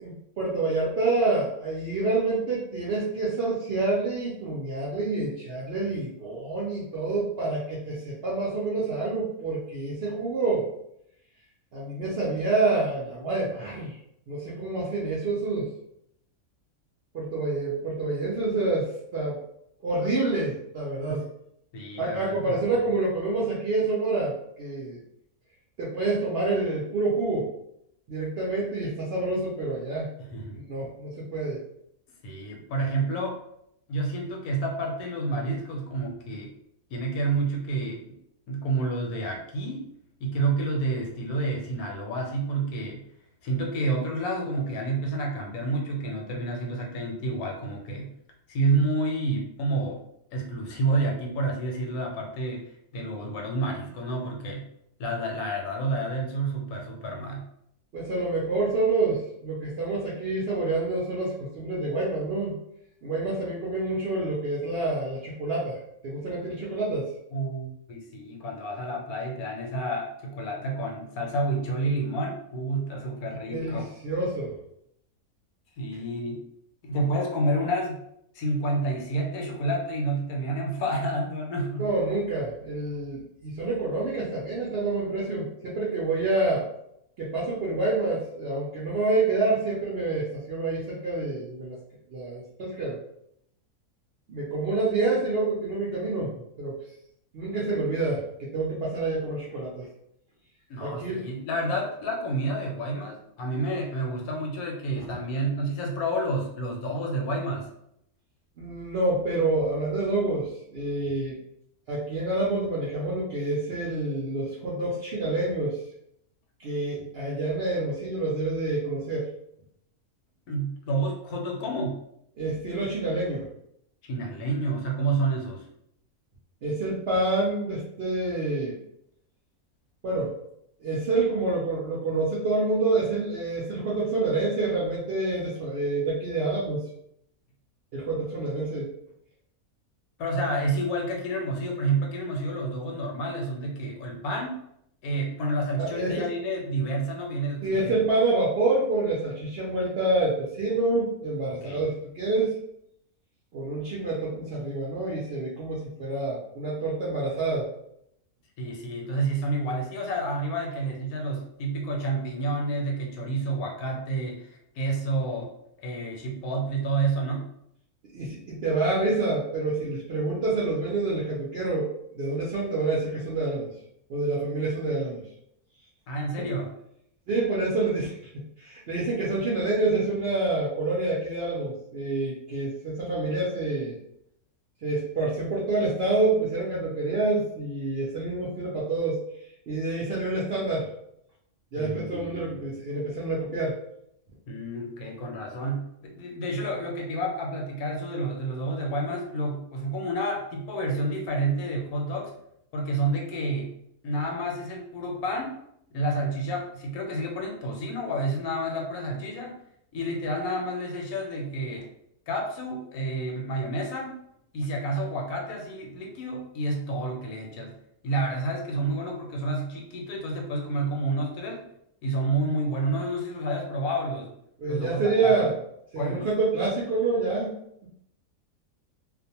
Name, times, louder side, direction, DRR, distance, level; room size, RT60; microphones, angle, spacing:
voice 1, 0.0-10.7 11.7-13.9 14.3-15.7 17.1-19.4 19.8-21.2 22.0-25.0 25.8-27.5 28.1-30.1 30.5-31.6 57.9-62.6 63.0-65.8 66.0-67.1 73.5-74.5 81.8-86.7 87.2-91.8 92.1-93.0 94.3-96.8 97.3-99.9 100.8-101.2 105.0-105.1 108.6-111.4 111.9-115.8 116.6-119.3 122.4-123.5 126.6-128.8 130.0-130.4 130.8-136.8 137.9-138.9 145.8-146.3 147.6-152.6 153.5-157.7 168.1-173.7 174.1-175.2 176.4-176.5 177.3-184.0 184.8-189.2 189.7-190.9 191.7-193.8 224.6-225.5 225.9-227.9, right 2 dB, 65° right, -5 dB, 0.6 m, -27 dB
voice 2, 21.7-22.6 30.2-30.6 32.2-33.4 33.9-36.5 36.9-38.2 38.5-39.9 40.2-43.0 43.4-48.1 48.5-50.0 50.3-54.6 55.0-57.4 67.3-73.9 75.8-76.4 76.8-78.0 78.3-81.9 100.7-107.7 120.5-122.0 124.1-125.7 140.2-144.6 145.0-147.9 151.5-151.8 158.6-165.5 165.8-167.5 176.1-176.7 191.8-192.8 194.5-202.3 202.7-203.7 204.0-205.6 205.9-209.6 209.9-211.9 212.3-214.1 214.5-217.8 218.0-221.6 222.0-224.3 224.7-225.4 226.0-226.3, right 2 dB, 75° left, 0 dB, 1.1 m, -29 dB
2.5 x 2.1 x 2.8 m, 0.74 s
omnidirectional pair, 1.6 m